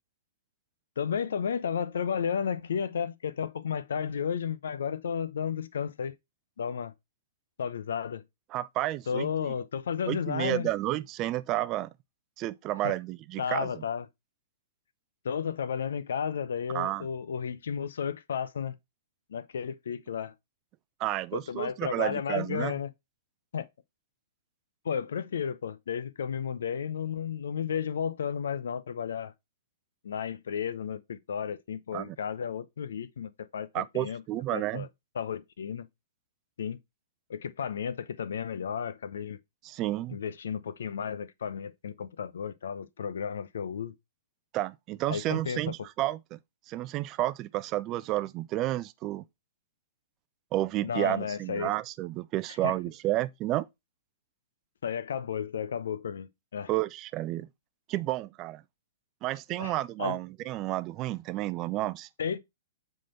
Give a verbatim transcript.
Tô bem, tô bem. Tava trabalhando aqui até, fiquei até um pouco mais tarde hoje, mas agora eu tô dando um descanso aí, dar uma suavizada. Rapaz, oito, e- Tô, tô fazendo oito e meia design, né? da noite, você ainda tava. Você trabalha de, de Tava, casa? tava. Tô, tô trabalhando em casa, daí eu- Ah, o, o ritmo sou eu que faço, né? Naquele pique lá. ah, é Quanto gostoso mais trabalhar de trabalha, mais casa, né? ganha, né? Pô, eu prefiro, pô. Desde que eu me mudei, não, não, não me vejo voltando mais não, trabalhar na empresa, no escritório, assim, pô, em Ah, casa é outro ritmo, você faz seu tempo, você acostuma, faz né? sua, sua rotina. Sim. O equipamento aqui também é melhor. Acabei Sim, investindo um pouquinho mais no equipamento aqui no computador e tal, nos programas que eu uso. tá. Então Aí você não compensa, sente pô. falta? Você não sente falta de passar duas horas no trânsito, ouvir Não, piada né? sem Isso aí, graça do pessoal e do chefe, não? isso aí acabou, isso aí acabou por mim. É. Poxa vida. Que bom, cara. Mas tem um lado mal, A- não tem um lado ruim também do home office? Tem,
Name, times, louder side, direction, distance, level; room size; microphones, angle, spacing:
voice 1, 1.0-6.1 6.6-6.9 7.6-8.2 9.1-10.7 12.8-12.9 13.4-14.1 15.2-18.8 19.3-20.3 21.3-22.9 23.5-23.7 24.8-29.3 30.0-34.2 34.5-34.9 35.2-35.9 36.6-36.8 37.3-39.4 40.1-43.9 45.1-45.6 50.8-51.7 52.6-52.7 54.8-56.7 59.6-59.7 60.0-60.2 62.2-62.4, left 7 dB, 75° left, 0.7 m, -33 dB
voice 2, 8.5-9.3 10.1-11.9 12.4-13.8 16.7-17.1 21.0-22.8 31.9-32.2 33.7-34.9 39.6-40.2 44.5-46.4 46.7-49.2 50.5-53.7 56.7-57.5 57.9-58.6 59.2-62.1, right 16 dB, 35° right, 0.5 m, -31 dB
7.5 x 3.9 x 4.3 m
hypercardioid pair, 120°, 0 cm